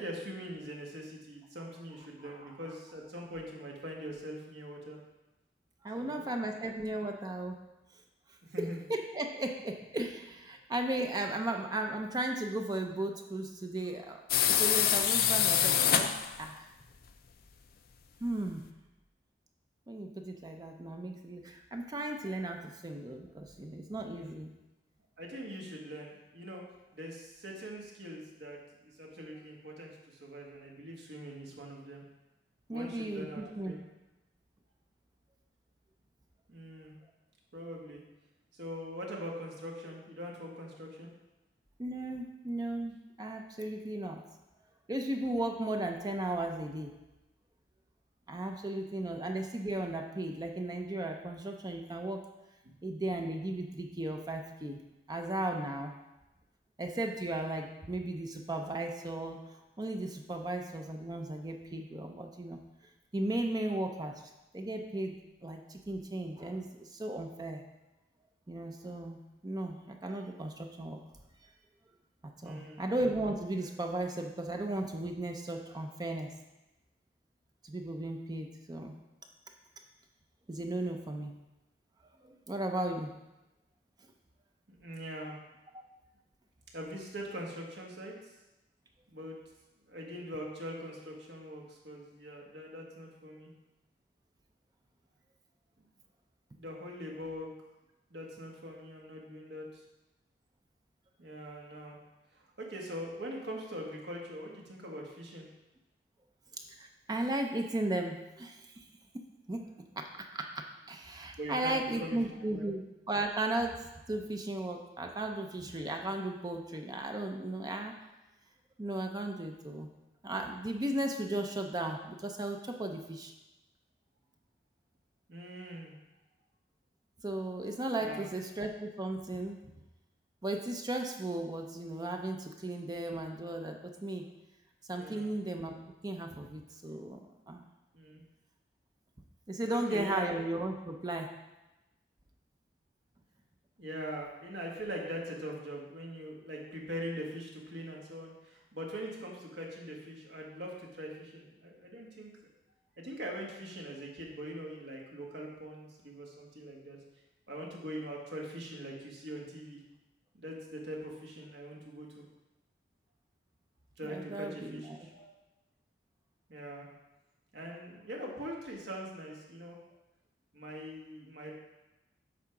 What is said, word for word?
Swimming is a necessity. It's something you should learn because at some point you might find yourself near water. I will not So, find myself near water. Oh. I mean, I'm, I'm, I'm, I'm trying to go for a boat cruise today. uh, So yes, I won't find myself. Ah, when you put it like that, now makes it. I'm trying to learn how to swim though, because you know it's not easy. I think you should learn. You know, there's certain skills that is absolutely important to survive, and I believe swimming is one of them. One Maybe should learn you how teach to me. swim. Mm, probably. So, what about construction? You don't work construction? No, no, absolutely not. Those people work more than ten hours a day. Absolutely not. And they still get underpaid. Like in Nigeria, construction, you can work a day and they give you three k or five k. As how now? Except you are like maybe the supervisor. Only the supervisors are the ones that get paid well. But you know, the main, main workers, they get paid like chicken change. And it's, it's so unfair. You know, so no, I cannot do construction work at all. I don't even want to be the supervisor because I don't want to witness such unfairness to people being paid. So it's a no no for me. What about you? Mm, yeah. I visited construction sites, but I didn't do actual construction works because, yeah, that, that's not for me. The whole labor work, that's not for me. I'm not doing that. Yeah, no. Okay, so when it comes to agriculture, what do you think about fishing? I like eating them. But you I can't like become a eating fisherman. fish, but I cannot do fishing work. I can't do fishery. I can't do poultry. I don't know. I, no, I can't do it all. Uh, the business will just shut down because I will chop all the fish. Mm, So it's not like it's yeah. a stressful something, but it is stressful. But you know, having to clean them and do all that. But me, so I'm Mm, cleaning them. I'm cooking half of it. So uh, mm. they say don't get Okay, high on your own supply. yeah, you know, I feel like that's a tough job when you like preparing the fish to clean and so on. But when it comes to catching the fish, I'd love to try fishing. I, I don't think, I think I went fishing as a kid, but you know, in like local ponds, rivers, something like that. I want to go in actual fishing like you see on T V. That's the type of fishing I want to go to, trying That to catch a would be fish. nice. Yeah, and you know, poultry sounds nice. You know, my my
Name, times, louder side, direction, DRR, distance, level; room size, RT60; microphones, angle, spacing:
voice 1, 0.0-5.0 5.9-6.6 8.4-8.8 24.1-24.3 25.2-26.6 26.9-28.6 28.8-29.9 30.2-32.0 32.7-33.8 36.5-36.9 37.5-38.0 38.5-41.1 72.4-72.8 84.7-85.4 86.7-88.3 89.1-89.4 89.9-93.5 96.5-97.5 98.1-99.8 101.2-102.0 102.3-105.5 111.4-112.7 125.3-126.0 128.0-128.3 134.9-135.3 137.9-138.2 139.7-140.3 143.8-152.3 153.0-157.0 157.5-159.8 160.3-162.2 164.0-165.3 166.5-166.9 167.5-169.8 170.5-171.5, equal, 75° right, -1 dB, 1.6 m, -42 dB
voice 2, 5.8-7.6 8.6-14.2 14.5-16.1 16.4-16.6 18.2-18.7 19.9-24.5 32.7-33.7 41.8-44.2 44.9-46.9 48.3-52.3 52.8-54.8 55.1-55.9 56.8-62.6 63.1-64.2 64.5-65.1 65.4-67.6 68.5-71.0 72.2-76.3 77.6-78.9 80.5-81.3 82.2-83.1 85.7-85.8 106.8-108.8 109.1-109.6 110.0-117.9 118.8-119.9 120.2-123.3 127.2-129.6 130.4-134.2 134.9-137.2 137.5-137.6 139.5-141.3 164.0-165.1, right 1 dB, 25° right, 3 dB, 0.5 m, -36 dB
sound 1, 14.3-16.5, left 9 dB, 55° left, 0.5 m, -26 dB
8.5 x 3.6 x 5.8 m, 1.0 s
head